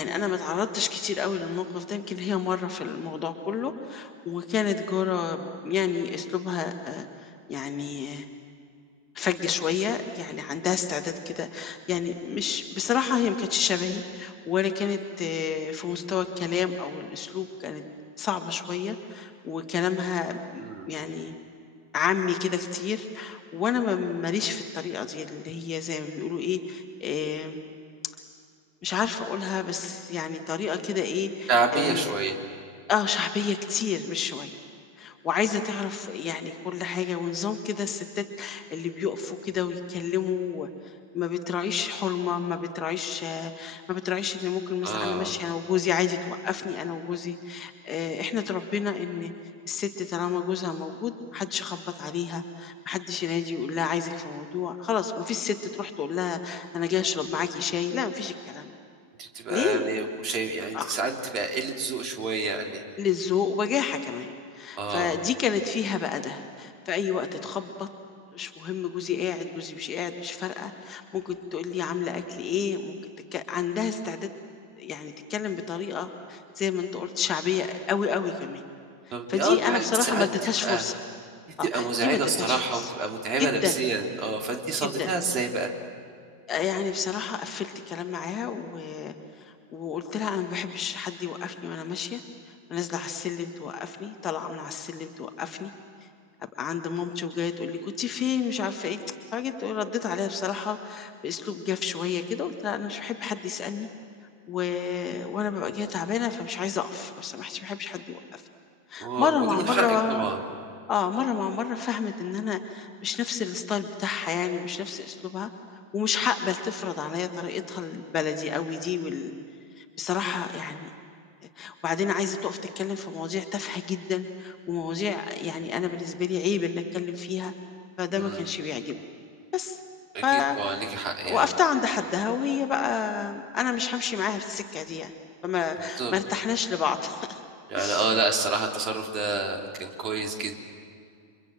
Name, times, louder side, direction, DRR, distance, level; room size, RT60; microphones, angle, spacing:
voice 1, 0.0-8.3 9.1-17.8 18.2-21.3 21.9-27.6 28.0-28.1 28.8-32.1 32.9-34.5 35.0-49.3 49.7-58.7 59.5-59.9 60.7-61.0 63.0-64.3 64.5-67.9 68.3-73.0 73.3-74.3 74.8-78.6 79.1-81.0 81.6-82.9 83.4-83.8 84.8-85.1 86.5-92.2 92.7-95.7 96.6-103.9 104.5-108.4 108.9-110.2 110.9-115.5 115.9-119.3 119.8-120.9 121.4-127.5 128.0-128.9 129.5-129.8 130.2-130.9 131.2-135.1 135.4-137.4 137.8-138.2, left 7 dB, 25° left, 6 dB, 1.7 m, -29 dB
voice 2, 20.6-20.9 31.5-32.4 44.8-45.3 59.2-62.8 64.8-65.1 79.1-80.2 80.6-80.8 81.6-85.7 109.0-110.4 128.2-128.4 130.1-131.4 136.0-136.1 137.7-140.6, right 3 dB, 35° right, 3 dB, 3.3 m, -28 dB
29.5 x 25.0 x 7.7 m, 2.3 s
figure-of-eight pair, 90°, 0 cm